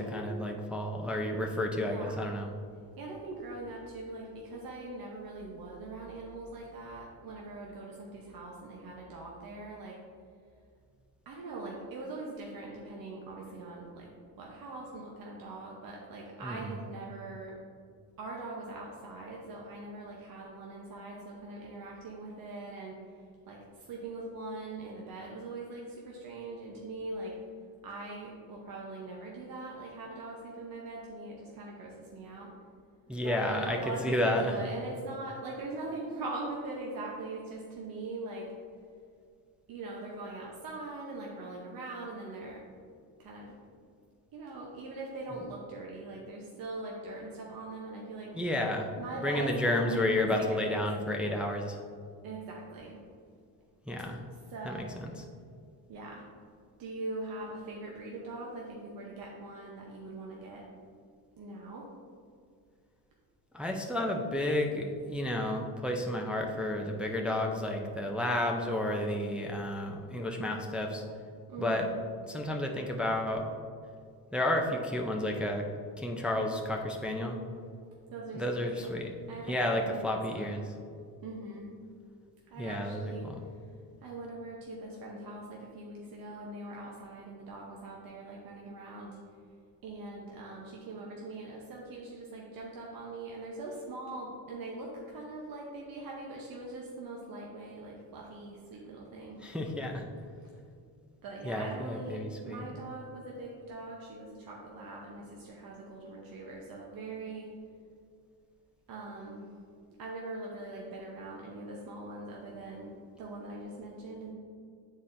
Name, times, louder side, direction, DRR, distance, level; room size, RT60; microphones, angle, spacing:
voice 1, 0.0-2.5 16.4-16.6 33.1-34.6 48.4-48.9 49.2-51.8 53.9-54.2 54.7-55.2 63.5-71.0 71.6-71.9 72.3-73.5 74.3-75.7 76.0-77.4 78.4-79.1 79.5-80.6 82.6-83.4 99.4-100.1 101.4-102.7, left 1 dB, 5° right, 1 dB, 0.4 m, -31 dB
voice 2, 1.8-2.2 3.0-10.0 11.3-14.1 14.4-17.5 18.2-23.0 23.5-27.4 27.8-32.5 33.2-38.5 39.7-42.6 43.2-43.6 44.3-48.3 49.0-50.9 52.2-53.0 54.5-54.9 55.9-56.2 56.8-60.6 61.4-61.8 71.5-71.9 78.1-78.9 79.3-80.6 81.2-81.7 82.5-83.3 84.0-89.2 89.8-99.4 101.2-107.5 108.9-109.5 110.0-114.3, right 2 dB, 55° right, -2 dB, 0.9 m, -42 dB
9.1 x 4.2 x 2.6 m, 2.3 s
cardioid pair, 135°, 41 cm